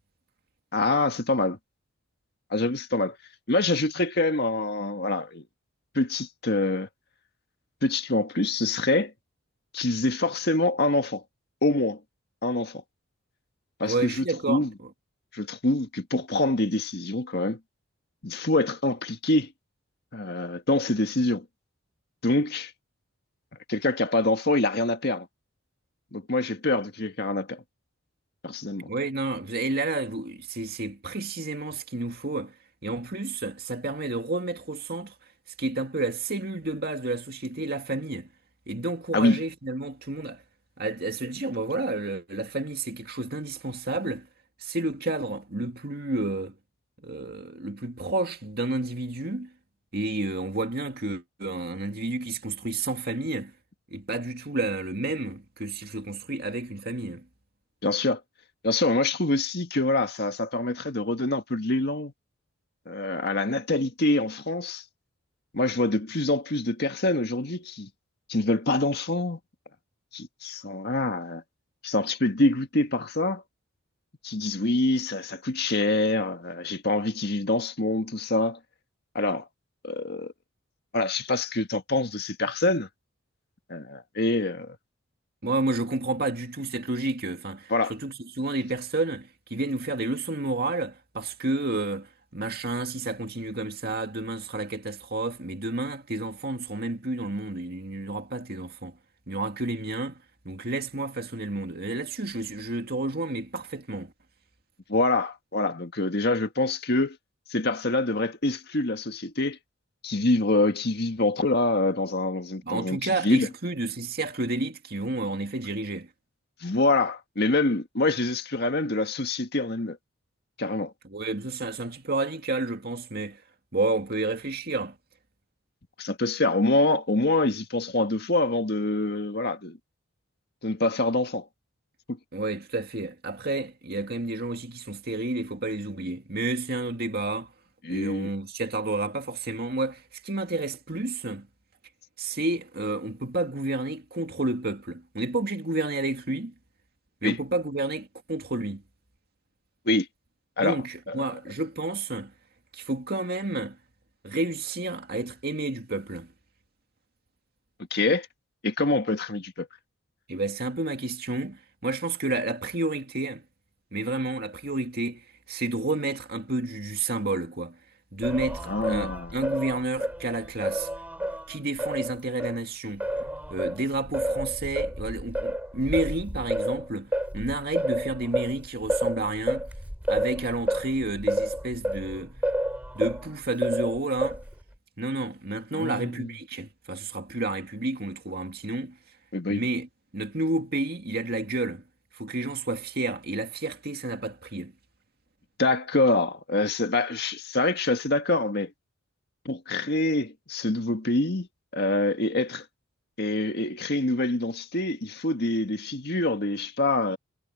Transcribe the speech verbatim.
Ah, c'est pas mal. Ah, j'avoue, c'est pas mal. Moi, j'ajouterais quand même un, voilà, une petite, euh, petite loi en plus, ce serait qu'ils aient forcément un enfant. Au moins, un enfant. Parce que Ouais, je je suis d'accord. trouve, je trouve que pour prendre des décisions, quand même, il faut être impliqué, euh, dans ces décisions. Donc, quelqu'un qui a pas d'enfant, il a rien à perdre. Donc moi, j'ai peur de quelqu'un qui a rien à perdre, personnellement. Oui, non, vous- et là, là, vous- c'est c'est précisément ce qu'il nous faut. Et en plus, ça permet de remettre au centre ce qui est un peu la cellule de base de la société, la famille, et Ah oui, d'encourager finalement tout le monde à, à se dire, bon voilà, le- la famille c'est quelque chose d'indispensable, c'est le cadre le plus, euh, euh, le plus proche d'un individu, et euh, on voit bien que euh, un individu qui se construit sans famille est pas du tout la- le même que s'il se construit avec une famille. bien sûr. Bien sûr, moi je trouve aussi que voilà, ça, ça permettrait de redonner un peu de l'élan, euh, à la natalité en France. Moi, je vois de plus en plus de personnes aujourd'hui qui, qui ne veulent pas d'enfants, qui, qui sont, voilà, euh, qui sont un petit peu dégoûtés par ça, qui disent oui, ça, ça coûte cher, euh, j'ai pas envie qu'ils vivent dans ce monde, tout ça. Alors, euh, voilà, je sais pas ce que tu en penses de ces personnes, et euh, Moi, moi, je comprends pas du tout cette logique. Enfin, voilà. surtout que c'est souvent des personnes qui viennent nous faire des leçons de morale parce que euh, machin, si ça continue comme ça, demain ce sera la catastrophe. Mais demain, tes enfants ne seront même plus dans le monde. Il n'y aura pas tes enfants. Il n'y aura que les miens. Donc laisse-moi façonner le monde. Et là-dessus, je, je te rejoins, mais parfaitement. Voilà, voilà. Donc euh, déjà, je pense que ces personnes-là devraient être exclues de la société, qui vivent, euh, qui vivent entre eux là, euh, dans un, dans une, En dans une tout petite cas, ville. exclu de ces cercles d'élite qui vont euh, en effet diriger. Voilà. Mais même, moi, je les exclurais même de la société en elle-même, carrément. Ouais, ça c'est un, c'est un petit peu radical, je pense, mais bon, on peut y réfléchir. Ça peut se faire. Au moins, au moins, ils y penseront à deux fois avant de, voilà, de, de ne pas faire d'enfants. Oui, tout à fait. Après, il y a quand même des gens aussi qui sont stériles et il faut pas les oublier. Mais c'est un autre débat et Et on s'y attardera pas forcément. Moi, ce qui m'intéresse plus, c'est euh, on peut pas gouverner contre le peuple. On n'est pas obligé de gouverner avec lui, mais on oui, peut pas gouverner contre lui. oui. Alors, Donc, euh, moi, je pense qu'il faut quand même réussir à être aimé du peuple. ok. Et comment on peut être ami du peuple? Et ben, c'est un peu ma question. Moi, je pense que la, la priorité, mais vraiment la priorité, c'est de remettre un peu du, du symbole, quoi. De mettre un, Ah, un gouverneur qui a la classe, qui défend les intérêts de la nation, euh, des drapeaux français. Voilà, on- on- une mairie, par exemple, on arrête de faire des mairies qui ressemblent à rien, avec à l'entrée euh, des espèces de, de pouf à deux euros, là. Non, non, maintenant la hmm. République, enfin ce sera plus la République, on lui trouvera un petit nom, Oui, bah oui. mais notre nouveau pays, il a de la gueule. Il faut que les gens soient fiers, et la fierté, ça n'a pas de prix. D'accord. Euh, c'est bah, je- c'est vrai que je suis assez d'accord, mais pour créer ce nouveau pays, euh, et être et, et créer une nouvelle identité, il faut des, des figures, des, je sais pas,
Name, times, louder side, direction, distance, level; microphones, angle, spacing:
voice 1, 0.7-1.6 2.5-3.2 3.5-5.4 6.0-6.9 7.8-9.1 9.7-11.2 11.6-12.0 12.4-12.8 13.8-14.7 15.3-17.6 18.2-19.5 20.1-21.4 22.2-22.7 23.7-25.3 26.1-27.6 28.4-28.9 39.1-39.4 57.8-58.2 58.6-62.1 62.9-64.8 65.5-67.9 68.3-69.4 70.1-71.4 71.8-73.4 74.2-78.6 79.2-79.5 79.8-80.3 80.9-82.9 83.7-84.8 87.7-87.9 104.9-107.2 107.5-109.6 110.0-113.5 116.6-120.0 120.6-120.9 126.0-129.8 130.6-131.5 132.1-132.2 137.8-138.3 147.2-147.4 149.9-150.1 150.6-150.8 151.1-151.3 157.9-158.3 158.6-159.7 168.7-169.3 185.7-186.3 189.3-189.6 195.6-198.7 199.5-201.5 201.7-202.6 203.2-207.2, left 2 dB, 50° left, 1.8 m, -25 dB
voice 2, 13.9-14.9 28.9-32.5 32.8-35.1 35.6-38.3 38.7-40.4 40.8-44.3 44.6-46.6 47.0-49.5 49.9-53.5 53.9-57.2 85.4-99.0 99.3-104.1 112.6-116.1 121.1-123.4 123.7-124.9 132.3-137.5 137.9-141.5 142.2-146.5 147.2-148.8 150.6-152.3 152.7-153.8 154.2-156.3 160.3-163.4 163.9-165.2 165.5-167.8 168.1-170.9 171.5-173.1 173.5-179.7 180.1-182.3 182.9-184.4 185.0-189.0 189.5-189.9 190.1-191.8 192.1-194.7, right 2 dB, 50° right, 2.1 m, -30 dB
Singing, 168.2-172.6 173.0-183.3 183.6-184.6, equal, 10° right, 5.2 m, -30 dB
head